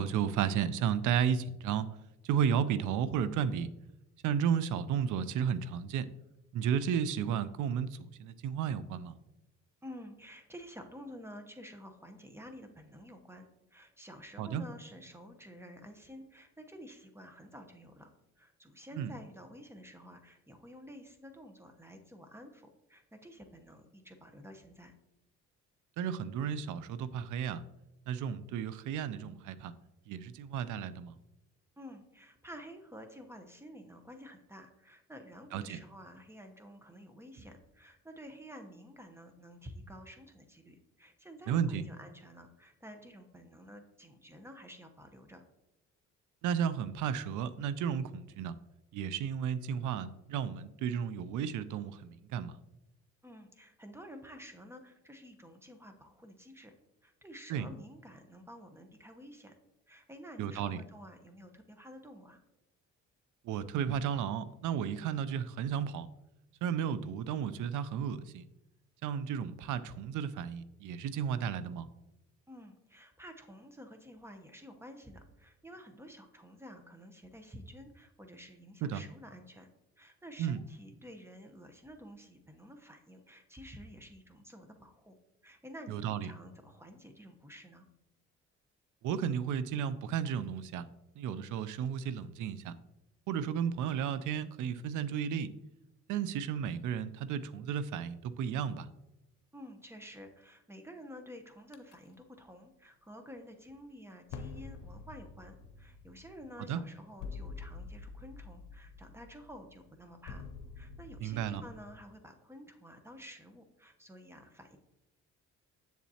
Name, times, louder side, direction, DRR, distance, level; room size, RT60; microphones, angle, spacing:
voice 1, 0.0-1.9 2.2-3.7 4.2-6.1 6.5-9.1 14.4-14.6 19.0-19.1 26.0-27.6 28.1-29.7 30.1-31.1 35.5-35.8 41.5-41.8 46.4-48.5 48.9-52.5 57.5-57.7 60.4-60.8 63.4-66.1 66.6-68.5 69.0-71.9 78.8-79.0 80.4-80.6 85.9-86.3 89.0-90.9 91.2-92.7 93.3-95.5 96.1-98.9 106.7-106.8 111.2-111.6, right 8 dB, 80° right, 15 dB, 0.5 m, -33 dB
voice 2, 9.8-24.9 31.8-45.4 53.2-56.7 57.0-59.6 59.9-62.4 72.5-79.7 80.0-85.1 85.4-87.9 99.5-110.4 110.8-114.8, equal, 10° right, 5 dB, 0.9 m, -51 dB
sound 1, 101.7-102.0 104.3-112.0, left 4 dB, 90° left, 0.7 m, -47 dB
7.3 x 7.2 x 2.8 m, 0.92 s
cardioid pair, 90°, 30 cm